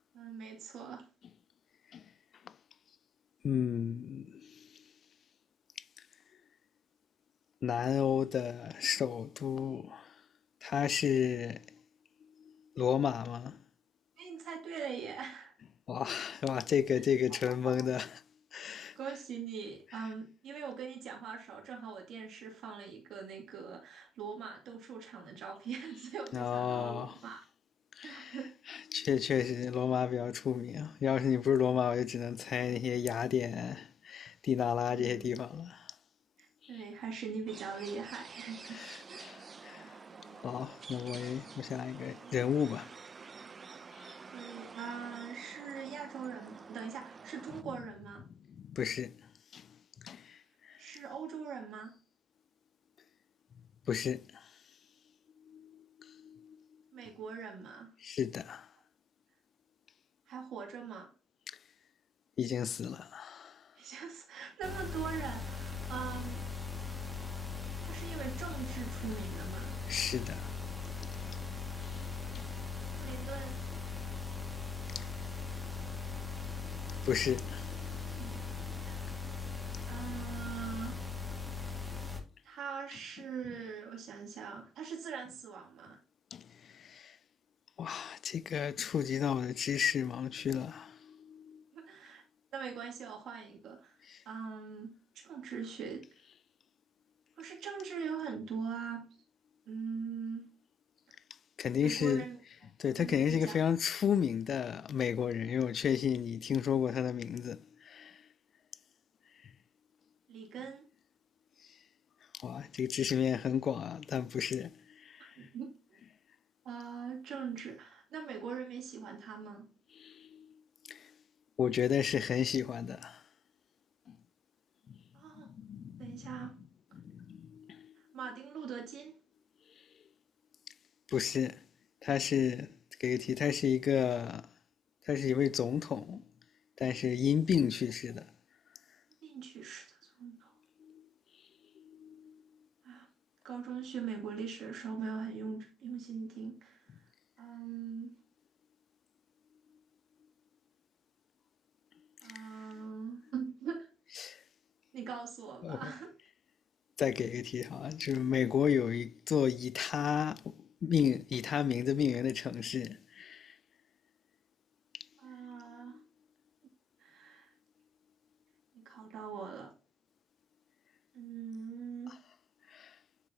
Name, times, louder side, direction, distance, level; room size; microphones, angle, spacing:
voice 1, 0.1-1.1 14.2-15.5 17.3-17.7 19.0-27.4 28.0-28.5 34.9-35.4 36.4-38.8 39.1-39.2 44.3-48.3 50.7-51.9 56.9-57.9 60.3-61.1 63.8-66.4 67.8-69.8 72.9-73.6 78.2-79.1 79.8-81.0 82.4-86.0 91.7-92.2 92.5-93.9 94.3-96.0 97.4-99.1 99.7-100.5 101.1-101.2 101.8-102.4 103.0-103.6 110.3-110.9 115.4-115.7 116.6-119.7 125.1-125.5 126.0-126.6 128.1-129.1 139.2-140.5 142.8-143.1 143.4-146.9 147.4-148.2 152.2-153.9 154.9-156.1 165.2-166.0 167.0-167.5 168.7-169.7 171.1-172.2, right 6 dB, 75° right, 2.4 m, -42 dB
voice 2, 3.4-4.7 7.6-10.1 10.6-11.7 12.8-13.6 15.9-18.2 18.5-19.0 26.3-27.2 28.0-28.4 28.7-35.9 38.7-39.9 40.4-42.9 44.0-44.1 47.6-47.7 48.6-49.3 49.5-49.7 50.0-50.4 50.6-50.8 53.9-54.5 55.5-56.6 58.0-58.7 61.5-61.6 62.4-63.6 69.9-70.5 71.2-71.3 71.8-72.1 72.3-72.5 75.0-75.1 76.6-78.2 86.3-87.2 87.8-91.6 94.1-94.2 101.6-102.2 102.8-108.2 112.3-115.3 120.0-120.5 120.9-121.1 121.6-123.2 124.1-124.2 124.9-125.0 125.4-126.3 126.9-127.9 131.1-131.6 132.0-134.5 135.1-136.2 136.8-138.3 140.8-141.1 141.8-142.4 152.2-152.4 154.2-154.4 155.6-155.9 157.0-163.5 165.9-166.0 172.7-172.9, left 8 dB, 60° left, 0.3 m, -33 dB
sound 1, 37.5-47.6, right 5 dB, 40° right, 0.6 m, -50 dB
sound 2, 64.6-82.2, left 5 dB, 5° left, 1.9 m, -40 dB
9.7 x 4.4 x 2.8 m
cardioid pair, 90°, 0 cm